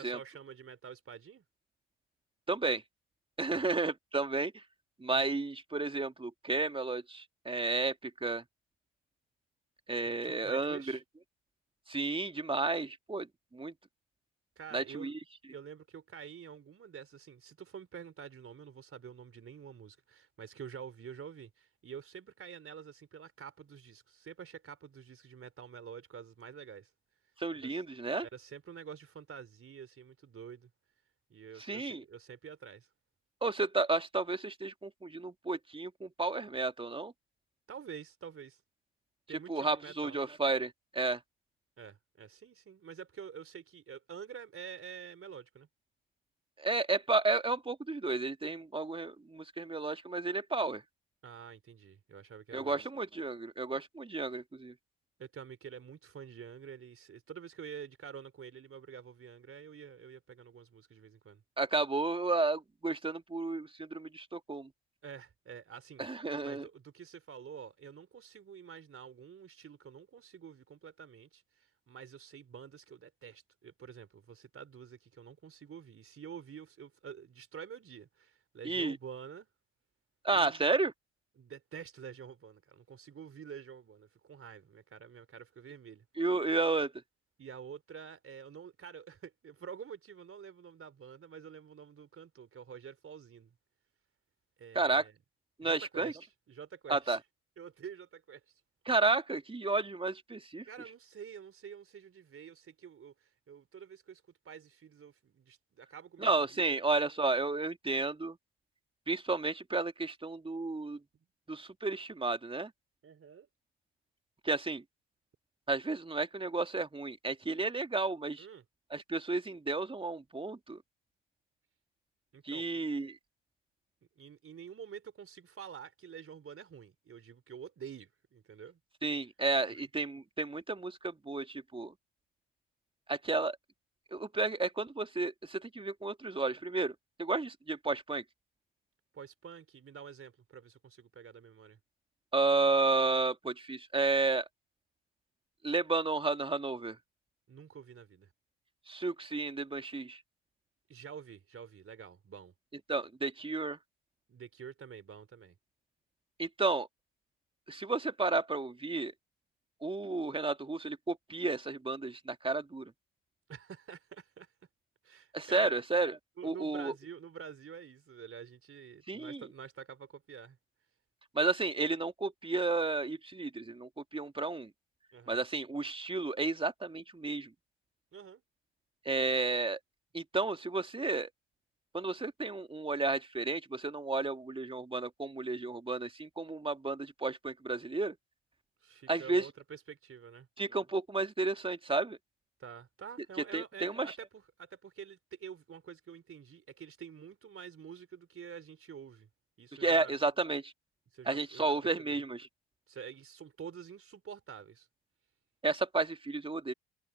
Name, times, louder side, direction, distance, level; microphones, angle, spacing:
voice 1, 0.0-1.4 3.5-3.7 10.0-11.0 14.6-15.1 15.5-26.9 27.5-27.8 28.2-30.7 31.3-32.9 37.7-38.6 39.3-40.2 41.8-45.7 51.2-52.8 55.2-61.4 65.0-66.0 66.4-79.5 80.3-80.6 81.4-86.0 87.4-93.5 94.6-95.1 95.6-97.2 97.6-98.4 100.7-106.8 113.0-113.5 118.4-118.6 122.3-122.8 124.2-128.8 139.1-141.8 147.5-148.3 150.9-152.5 154.3-155.6 163.5-164.5 165.0-165.7 166.4-170.6 175.1-175.4 178.1-178.4 188.8-190.5 192.6-199.3 199.6-200.1 201.1-202.2 202.9-204.9, right 7 dB, 40° right, 3.6 m, -48 dB
voice 2, 2.5-2.8 3.4-4.6 5.0-8.4 9.9-10.8 11.9-13.3 13.5-13.7 14.7-15.2 27.4-28.3 31.6-32.0 33.4-37.1 39.5-41.2 46.6-50.8 52.5-54.7 61.6-64.7 66.0-66.7 78.6-79.0 80.2-80.9 86.2-86.9 94.7-95.1 95.6-96.1 96.9-97.2 98.9-100.6 106.2-108.4 109.1-111.0 111.5-112.7 114.4-114.8 115.7-118.5 118.9-120.8 122.4-123.2 129.0-131.9 133.1-133.6 134.1-138.2 142.3-144.4 145.6-147.0 148.9-150.2 152.9-153.8 156.4-156.9 157.7-159.1 159.8-162.9 165.3-166.1 166.4-166.9 169.1-169.4 171.3-174.7 175.3-177.5 179.1-179.8 180.1-181.3 181.9-188.1 189.1-189.5 190.6-192.2 193.5-194.1 199.8-200.7 201.3-202.5 205.6-206.7, right 3 dB, 15° right, 2.2 m, -32 dB
figure-of-eight pair, 55°, 36 cm